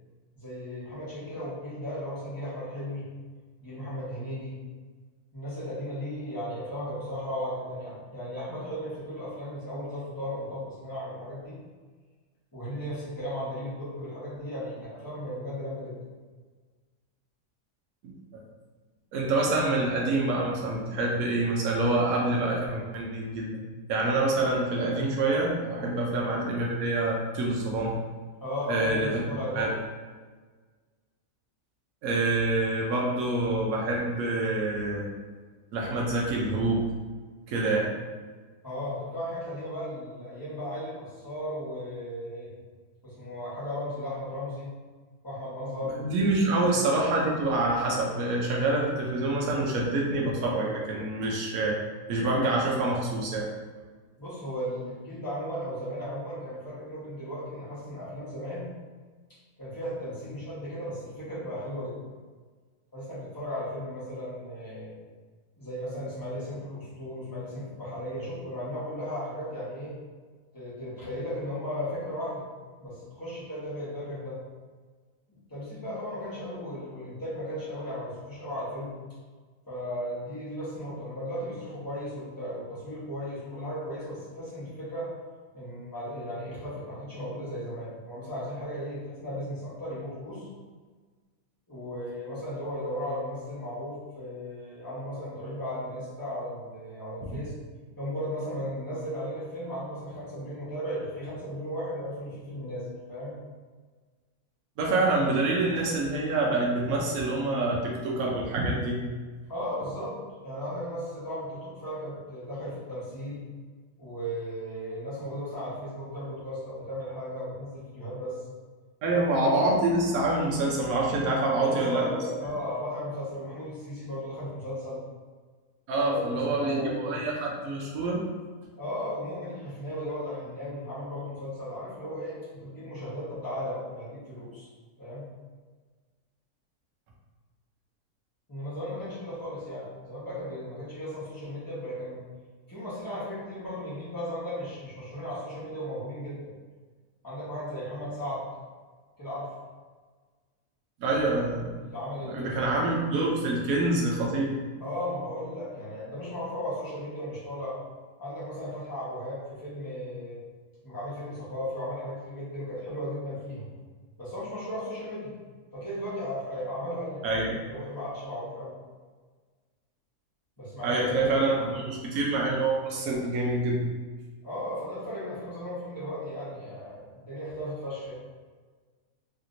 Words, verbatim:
زي محمد شاهين كده، والجيل ده اللي هو مثلا جيل احمد حلمي، جيل محمد هنيدي. الناس القديمه دي يعني افلامها كانت بصراحه روعه جدا يعني يعني احمد حلمي في كل الافلام من اول ظرف طارق ومطب صناعي والحاجات دي، وهنيدي نفس الكلام، عندليب الدق بالحاجات دي، يعني كانت افلام بجد جامده جدا. انت مثلا من القديم بقى مثلا بتحب ايه مثلا اللي هو قبل بقى كمان جديد جدا؟ يعني انا مثلا في القديم شويه احب افلام عادل امام اللي هي طيور الظلام، اه اه، آه كنت لسه نادي بتفرج عليه برضه. الرجال، آه برضو بحب آه لاحمد زكي الهروب كده يعني. اه انت بتتكلم عن الحاجات القديمه بقى، الايام بقى علي الكسار و... واسمه حاجه رمزي ده، احمد رمزي واحمد مظهر. دي مش قوي الصراحه، دي بتبقى على حسب، آه، شغاله في التلفزيون مثلا وشدتني بتفرج، لكن مش آه مش برجع اشوفها مخصوص يعني. بص، هو الجيل ده عموما او زمان عموما كان الفرق بينه وبين دلوقتي ان حاسس ان افلام زمان كان فيها التمثيل مش قد كده، بس الفكره بتبقى حلوه جدا. حاسس انك بتتفرج على فيلم مثلا آه، زي مثلا اسماعيل ياسين في الاسطول واسماعيل ياسين في البحريه، شوف مع انها كلها حاجات يعني ايه، ت- تتخيلك ان هم فكره واحده، بس تخش تلاقي ده غير ده غير ده. التمثيل بقى طبعا ما كانش قوي، وال- والانتاج ما كانش قوي، يعني ما بيصرفوش قوي على الفيلم. فدي دي بس النقطه، انما دلوقتي بيصرفوا كويس، والت- والتصوير كويس وكل حاجه كويسه، بس تحس ان الفكره من مع- يعني ايه اختفت، ما عادتش موجوده زي زمان. هو مثلا عايزين حاجه ايه، تحس انها بيزنس اكتر، يجيبوا فلوس، ومثلا اللي هو يدوروا على ممثل معروف آه، عنده مثلا متابعين بقى على الانستا، على ال- على الفيس، لو مجرد مثلا ما نزل اعلان الفيلم عنده مثلا خمسة مليون متابع، يبقى في خمسة مليون واحد عرفوا ان في فيلم نازل، فاهم؟ ده فعلا بدليل الناس اللي هي بقت بتمثل اللي هم تيك توكر والحاجات دي. اه بالظبط، يعني عندك ناس بتعمل تيك توك فعلا كانت دخلت في التمثيل، وناس موجوده مثلا على الفيسبوك بتعمل بودكاست او بتعمل حاجه او بتنزل فيديوهات بس. ايوه، ما عبعاطي لسه عامل مسلسل، ما اعرفش انت عارف عبعاطي لسه ولا لا، اقول بس لك، اه عباطة عامل مسلسل، ومحمود السيسي برضو دخل في مسلسل، اه في اللي هو مسلسل بيجيبوا اسمه اي حد مشهور. اه المؤمن الحفناوي ده ولا حناوي، عامل برضو مسلسل، عارف اللي هو ايه، انت بتجيب مشاهدات، طب تعالى بقى اللي هديك فلوس، فاهم؟ انما زمان ما كانش كده خالص، يعني زمان بقى كان ما كانش فيه اصلا سوشيال ميديا بقى، كان في ممثلين على فكره كتير برضو من الجيل بتاع زمان ده مش مش مشهورين على السوشيال ميديا وموهوبين جدا. عندك واحد زي محمد سعد كده، عارفه؟ ايوه، اللي عمل ده كان الفيلم. عامل دور في الكنز خطير. اه ما بقول لك، يعني ده مش معروف قوي على السوشيال ميديا ومش طالع. عندك مثلا فتحي عبد الوهاب في فيلم، عامل فيلم ثقافي وعمل حاجات كتير جدا وكانت حلوه جدا فيها، بس هو مش مشهور على السوشيال ميديا، فتلاقي دلوقتي أف- اعماله قلت يعني، ايوه، هو ما عادش معروف قوي، بس مع انه ايوه تلاقي فعلا أعمال مش كتير مع انه هو ممثل جامد جدا. اه فده الفرق بين افلام زمان وافلام دلوقتي، يعني آه، الدنيا اختلفت فشخ يعني.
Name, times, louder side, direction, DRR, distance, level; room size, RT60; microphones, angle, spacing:
voice 1, 0.3-3.1 3.6-4.6 5.3-11.6 12.5-16.0 25.8-26.0 28.4-29.6 38.6-42.5 43.0-44.7 45.2-46.0 46.4-46.6 54.2-58.7 59.6-62.0 62.9-64.9 65.6-69.9 70.5-72.5 72.8-74.4 75.3-79.0 79.7-85.1 85.5-90.5 91.7-97.5 98.0-103.4 109.5-110.1 110.4-113.4 114.0-118.4 119.1-119.6 121.6-125.0 126.1-127.2 128.8-134.7 135.0-135.3 138.5-142.2 142.7-146.5 147.2-148.4 149.2-149.5 151.8-152.8 154.8-157.8 158.2-160.4 160.8-163.6 164.2-165.3 165.7-168.7 170.6-171.3 174.4-178.1, equal, 15° left, -10 dB, 1.0 m, -36 dB
voice 2, 18.0-18.4 19.1-23.6 23.9-28.0 28.7-29.2 29.6-29.7 32.0-35.1 35.7-36.8 37.5-37.9 46.0-51.8 52.1-53.5 104.8-109.1 119.0-122.1 125.9-128.3 151.0-151.7 152.3-154.6 167.2-167.5 170.8-174.0, right 2 dB, 70° right, -2 dB, 1.0 m, -26 dB
3.2 x 2.8 x 2.5 m, 1.4 s
omnidirectional pair, 1.6 m